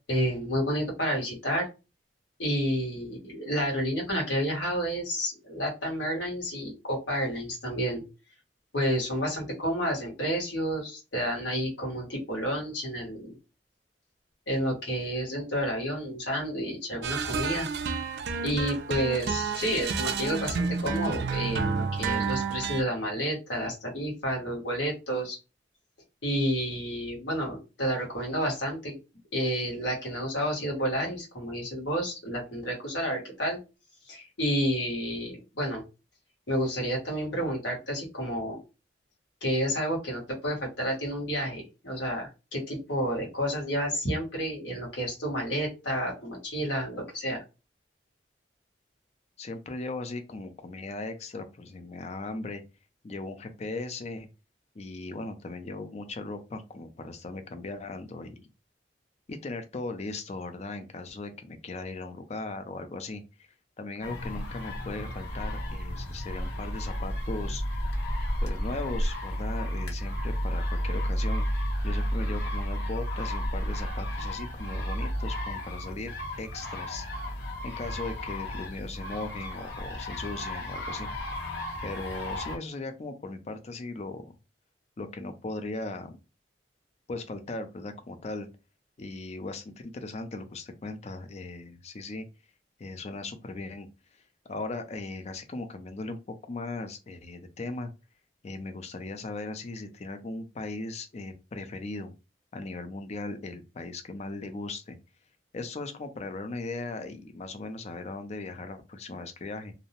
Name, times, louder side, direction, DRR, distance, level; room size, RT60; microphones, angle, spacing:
voice 1, 0.1-1.7 2.4-8.0 8.7-13.3 14.5-17.7 18.4-25.4 26.2-29.0 29.3-33.6 34.1-35.8 36.5-38.6 39.4-47.4, equal, 90° left, -2 dB, 1.3 m, -30 dB
sound 1, 17.0-22.8, right 5 dB, 65° right, 0.4 m, -30 dB
voice 2, 49.4-52.6 53.0-54.3 54.8-58.5 59.3-63.2 63.8-67.6 68.4-71.5 71.8-76.1 76.4-77.1 77.6-81.1 81.8-84.3 85.0-86.2 87.1-88.5 89.0-92.3 92.8-93.9 94.5-97.9 98.4-102.1 102.5-105.0 105.5-109.7, left 2 dB, 35° left, 8 dB, 0.4 m, -38 dB
sound 2, 64.0-82.6, equal, 65° left, 0.7 m, -32 dB
2.6 x 2.0 x 2.8 m, 0.29 s
head